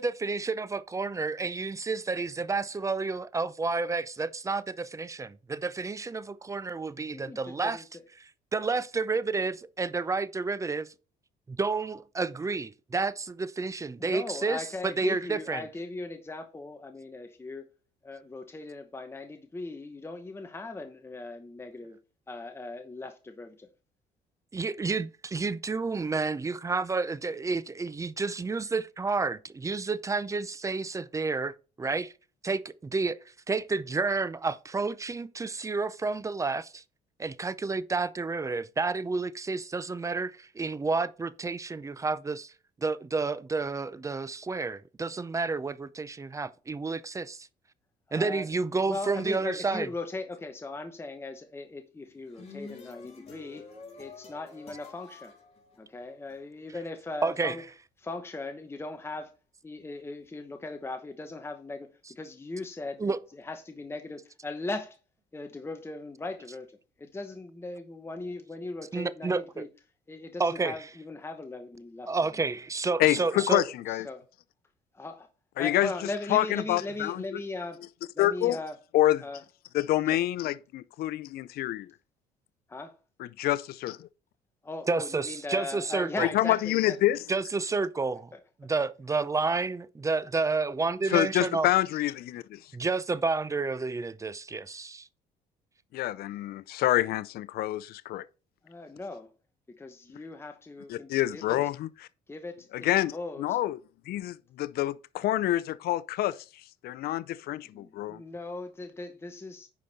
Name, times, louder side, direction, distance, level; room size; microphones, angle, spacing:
voice 1, 0.0-7.8 8.2-10.9 11.5-15.6 24.5-32.1 32.4-33.2 33.5-36.8 37.2-42.5 42.8-47.5 48.1-49.9 57.2-57.6 63.0-63.2 68.9-69.7 70.4-70.9 72.1-73.6 84.9-86.3 87.3-88.3 88.6-91.7 92.7-95.1, right 4 dB, 20° right, 0.6 m, -30 dB
voice 2, 7.1-7.8 14.0-17.7 18.0-22.0 22.3-23.7 48.1-48.5 48.9-53.7 54.0-55.3 55.8-57.6 58.0-59.3 59.6-65.0 65.3-66.7 67.0-69.7 70.1-72.1 73.2-73.4 73.9-74.2 74.9-75.3 75.6-77.8 78.1-78.8 79.2-79.4 80.0-80.2 82.7-82.9 84.6-87.0 98.6-99.3 99.8-101.6 102.3-103.6 107.7-109.7, left 2 dB, 15° left, 0.9 m, -39 dB
sound 1, 52.1-56.4, left 4 dB, 40° left, 3.4 m, -48 dB
voice 3, 73.0-74.1 75.6-75.9 76.3-77.4 78.2-78.6 78.9-79.2 79.7-81.9 83.2-84.1 86.2-87.2 91.1-92.6 95.9-98.2 100.9-101.9 102.7-103.1 103.4-103.8 104.1-106.4 106.8-108.2, left 14 dB, 65° left, 0.5 m, -27 dB
9.7 x 5.2 x 4.1 m
cardioid pair, 110°, 17 cm